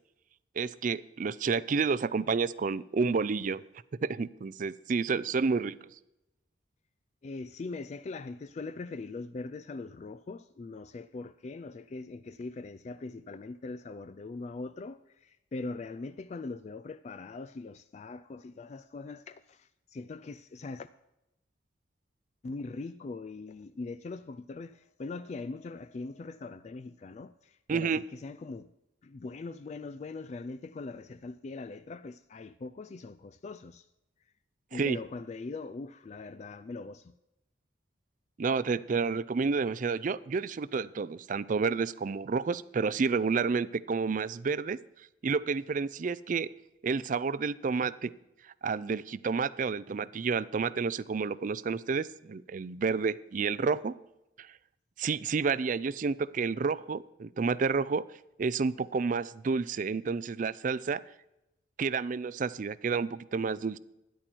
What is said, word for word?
Es que los chilaquiles los acompañas con un bolillo. Entonces, sí, son, son muy ricos. Eh, sí, me decía que la gente suele preferir los verdes a los rojos, no sé por qué, no sé qué, es- en qué se diferencia principalmente el sabor de uno a otro, pero realmente cuando los veo preparados y los tacos y todas esas cosas, siento que es, o sea, es muy rico y, y de hecho los poquitos, re- bueno, aquí hay mucho, aquí hay mucho restaurante mexicano, pero así Ujú. que sean como buenos, buenos, buenos, realmente con la receta al pie de la letra, pues hay pocos y son costosos. Y, pero Sí, cuando he ido, uff, la verdad, me lo gozo. no, te, te lo recomiendo demasiado. Yo, yo disfruto de todos, tanto verdes como rojos, pero sí regularmente como más verdes. Y lo que diferencia es que el sabor del tomate al del jitomate o del tomatillo al tomate, no sé cómo lo conozcan ustedes, el, el verde y el rojo, sí, sí varía. Yo siento que el rojo, el tomate rojo, es un poco más dulce, entonces la salsa queda menos ácida, queda un poquito más dulce.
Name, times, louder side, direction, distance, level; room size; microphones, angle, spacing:
voice 1, 0.6-3.6 4.0-5.9 27.7-28.0 34.7-35.0 38.4-44.8 45.2-46.5 46.8-48.1 48.6-53.9 54.4-54.5 55.0-58.0 58.4-61.0 61.8-63.8, right 5 dB, 45° right, 0.4 m, -30 dB
voice 2, 7.2-20.9 22.4-28.7 29.0-33.9 34.7-37.2, left 3 dB, 35° left, 0.3 m, -41 dB
13.0 x 10.5 x 4.5 m
head